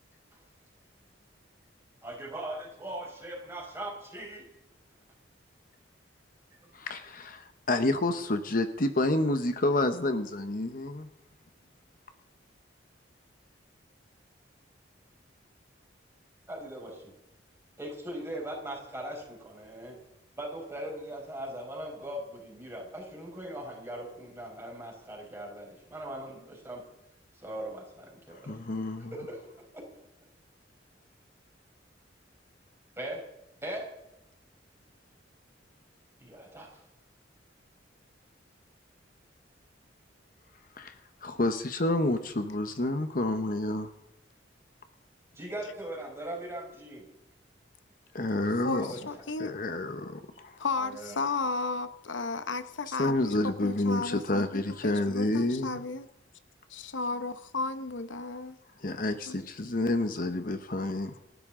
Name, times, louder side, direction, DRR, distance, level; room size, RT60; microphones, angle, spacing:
voice 1, 2.0-4.5 16.5-17.1 17.8-20.0 20.4-26.8 27.3-28.6 29.1-29.5 33.0-33.3 33.6-33.9 36.2-36.8 45.4-47.1 48.8-49.0 50.8-51.2, right 1 dB, 15° right, -1 dB, 5.4 m, -40 dB
voice 2, 6.9-7.4 7.7-11.1 28.3-29.1 40.7-40.9 41.2-43.9 48.1-48.9 49.4-50.6 52.9-55.8 58.8-61.1, left 2 dB, 45° left, 8 dB, 1.0 m, -29 dB
voice 3, 48.6-49.5 50.6-56.1 56.7-58.6 59.3-59.4, left 3 dB, 80° left, 11 dB, 0.9 m, -34 dB
29.0 x 12.0 x 3.8 m, 0.90 s
head